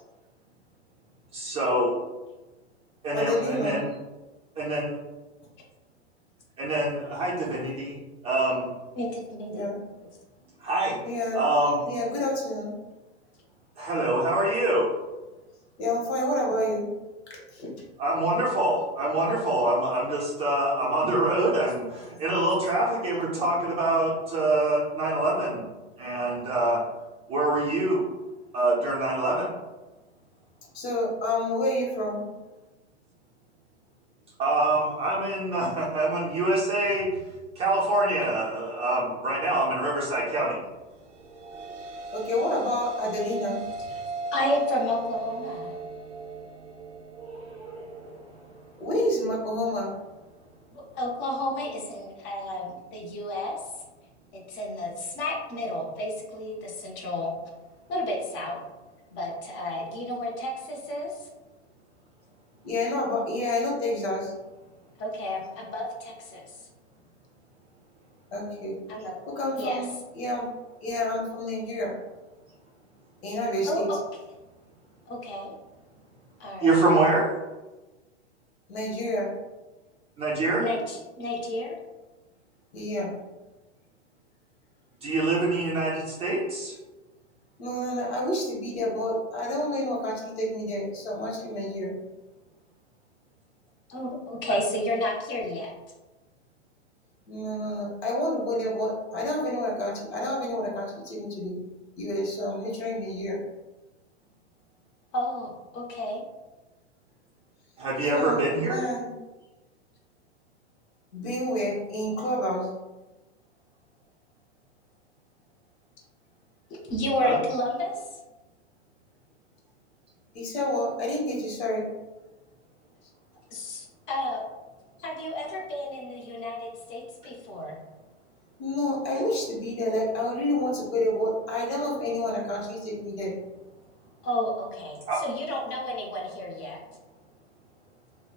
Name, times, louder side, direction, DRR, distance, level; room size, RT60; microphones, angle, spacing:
voice 1, 1.3-2.0 3.0-3.9 4.6-5.0 6.6-7.9 8.2-8.7 10.6-11.0 11.3-11.8 13.8-14.9 18.0-25.7 26.0-26.8 27.3-28.1 28.5-29.5 34.4-37.1 37.6-40.6 47.2-48.2 76.6-77.3 80.2-80.6 85.0-86.7 107.8-108.8 117.2-117.3 135.1-135.2, right 2 dB, 20° right, -5 dB, 0.5 m, -25 dB
voice 2, 3.1-3.8 9.5-9.8 11.0-11.5 11.8-12.7 15.8-16.9 17.3-17.7 30.7-32.2 42.1-43.6 48.8-49.9 62.6-64.3 68.3-68.8 69.3-69.9 70.2-70.5 70.8-72.0 73.2-73.9 78.7-79.3 82.7-83.1 87.6-91.9 97.3-101.6 102.0-103.4 108.0-109.1 111.1-112.7 120.3-121.9 128.6-133.3, left 1 dB, 65° left, -2 dB, 1.0 m, -29 dB
voice 3, 9.0-9.7 44.3-45.7 50.7-53.6 54.3-57.3 57.9-58.6 59.1-61.3 65.0-66.7 68.9-69.1 69.6-69.8 73.6-74.0 75.1-75.5 76.4-76.8 80.6-81.8 93.9-95.7 105.1-106.2 116.7-118.1 123.5-124.4 125.0-127.8 134.2-136.8, left 1 dB, 35° left, -1 dB, 0.7 m, -31 dB
sound 1, 41.1-49.7, right 2 dB, 85° right, 0.6 m, -37 dB
2.9 x 2.1 x 2.2 m, 1.1 s
hypercardioid pair, 115°, 34 cm